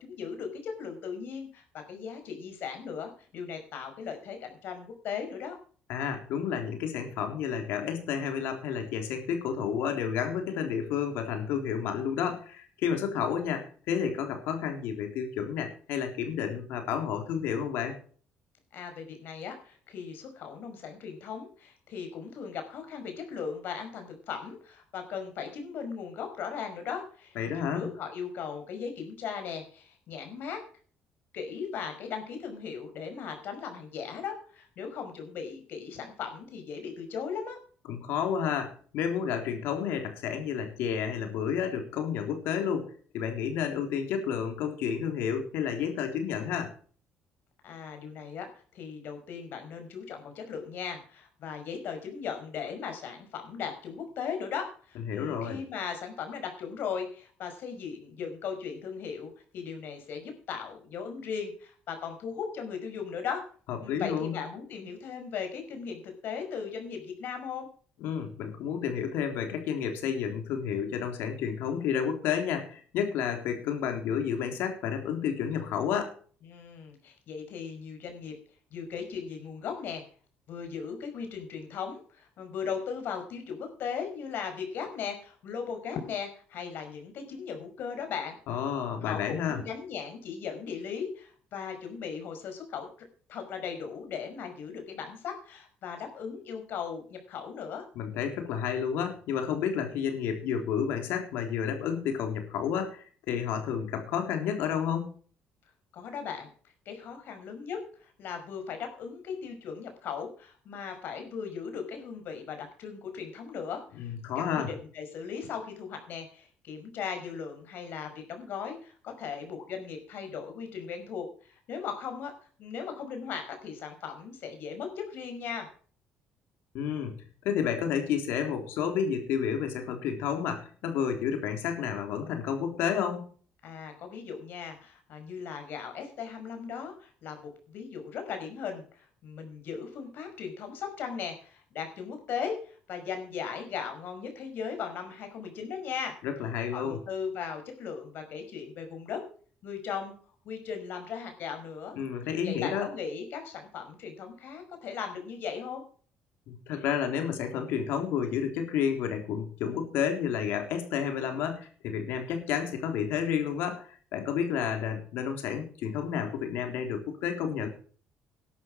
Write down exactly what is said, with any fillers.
chúng giữ được cái chất lượng tự nhiên và cái giá trị di sản nữa. Điều này tạo cái lợi thế cạnh tranh quốc tế nữa đó. À, đúng là những cái sản phẩm như là gạo ét tê hai mươi lăm hay là chè sen tuyết cổ thụ á, đều gắn với cái tên địa phương và thành thương hiệu mạnh luôn đó. Khi mà xuất khẩu á nha, thế thì có gặp khó khăn gì về tiêu chuẩn nè, hay là kiểm định và bảo hộ thương hiệu không bạn? À, về việc này á, khi xuất khẩu nông sản truyền thống thì cũng thường gặp khó khăn về chất lượng và an toàn thực phẩm, và cần phải chứng minh nguồn gốc rõ ràng nữa đó. Vậy đó Nhiều hả? nước họ yêu cầu cái giấy kiểm tra nè, nhãn mác kỹ và cái đăng ký thương hiệu để mà tránh làm hàng giả đó. Nếu không chuẩn bị kỹ sản phẩm thì dễ bị từ chối lắm á. Cũng khó quá ha. Nếu muốn gạo truyền thống hay đặc sản như là chè hay là bưởi á, được công nhận quốc tế luôn, thì bạn nghĩ nên ưu tiên chất lượng, câu chuyện thương hiệu hay là giấy tờ chứng nhận ha? À, điều này á thì đầu tiên bạn nên chú trọng vào chất lượng nha, và giấy tờ chứng nhận để mà sản phẩm đạt chuẩn quốc tế nữa đó. Mình hiểu Ừm, rồi. Khi mà sản phẩm đã đạt chuẩn rồi và xây dựng dựng câu chuyện thương hiệu thì điều này sẽ giúp tạo dấu ấn riêng và còn thu hút cho người tiêu dùng nữa đó. Hợp Ừm, lý Vậy thì luôn. bạn muốn tìm hiểu thêm về cái kinh nghiệm thực tế từ doanh nghiệp Việt Nam không? Ừm, mình cũng muốn tìm hiểu thêm về các doanh nghiệp xây dựng thương hiệu cho nông sản truyền thống khi ra quốc tế nha, nhất là việc cân bằng giữa giữ bản sắc và đáp ứng tiêu chuẩn nhập khẩu á. Ừm, Vậy thì nhiều doanh nghiệp vừa kể chuyện về nguồn gốc nè, vừa giữ cái quy trình truyền thống, ờ, vừa đầu tư vào tiêu chuẩn quốc tế như là Việt Gap nè, Global Gap nè, hay là những cái chứng nhận hữu cơ đó bạn. Ồ, bài Họ bản cũng ha. gắn nhãn chỉ dẫn địa lý và chuẩn bị hồ sơ xuất khẩu r- thật là đầy đủ để mà giữ được cái bản sắc và đáp ứng yêu cầu nhập khẩu nữa. Mình thấy rất là hay luôn á. Nhưng mà không biết là khi doanh nghiệp vừa giữ bản sắc mà vừa đáp ứng yêu cầu nhập khẩu á, thì họ thường gặp khó khăn nhất ở đâu không? Có đó bạn, cái khó khăn lớn nhất là vừa phải đáp ứng cái tiêu chuẩn nhập khẩu mà phải vừa giữ được cái hương vị và đặc trưng của truyền thống nữa. Ừm, khó Các quy ha. định về xử lý sau khi thu hoạch nè, kiểm tra dư lượng hay là việc đóng gói có thể buộc doanh nghiệp thay đổi quy trình quen thuộc. Nếu mà không á, nếu mà không linh hoạt á, thì sản phẩm sẽ dễ mất chất riêng nha. Ừm, thế thì bạn có thể chia sẻ một số ví dụ tiêu biểu về sản phẩm truyền thống mà nó vừa giữ được bản sắc nào mà vẫn thành công quốc tế không? À, có ví dụ nha, à, như là gạo ét tê hai mươi lăm đó là một ví dụ rất là điển hình. Mình giữ phương pháp truyền thống Sóc Trăng nè, đạt chuẩn quốc tế và giành giải gạo ngon nhất thế giới vào năm hai không một chín đó nha. Rất là hay Họ đầu luôn. tư vào chất lượng và kể chuyện về vùng đất, người trồng, quy trình làm ra hạt gạo nữa. Ừm, mình thấy ý Vậy nghĩa bạn có đó. nghĩ các sản phẩm truyền thống khác có thể làm được như vậy không? Thật ra là nếu mà sản phẩm truyền thống vừa giữ được chất riêng vừa đạt quận chuẩn quốc tế như là gạo ét tê hai mươi lăm á, thì Việt Nam chắc chắn sẽ có vị thế riêng luôn á. Bạn có biết là nền nền nông sản truyền thống nào của Việt Nam đang được quốc tế công nhận?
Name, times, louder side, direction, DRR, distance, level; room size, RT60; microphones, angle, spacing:
voice 1, 0.0-5.5 18.7-30.6 31.3-37.6 47.6-48.5 48.7-63.4 63.8-67.7 76.5-78.3 78.7-80.0 80.5-88.6 89.0-92.9 93.3-97.8 105.9-106.5 106.9-122.3 122.6-125.7 133.6-146.2 146.7-149.3 149.6-150.2 150.4-152.0 152.4-155.8, left 6 dB, 65° left, 6 dB, 5.4 m, -38 dB
voice 2, 5.9-18.0 27.4-27.9 37.9-46.7 55.1-55.6 63.7-64.4 68.0-76.1 88.5-89.6 98.0-105.1 114.0-114.7 126.7-127.2 127.4-133.3 146.2-147.0 152.0-152.9 156.5-167.7, left 8 dB, 85° left, 5 dB, 3.7 m, -31 dB
13.0 x 12.0 x 4.7 m, 0.43 s
cardioid pair, 120°, 4 cm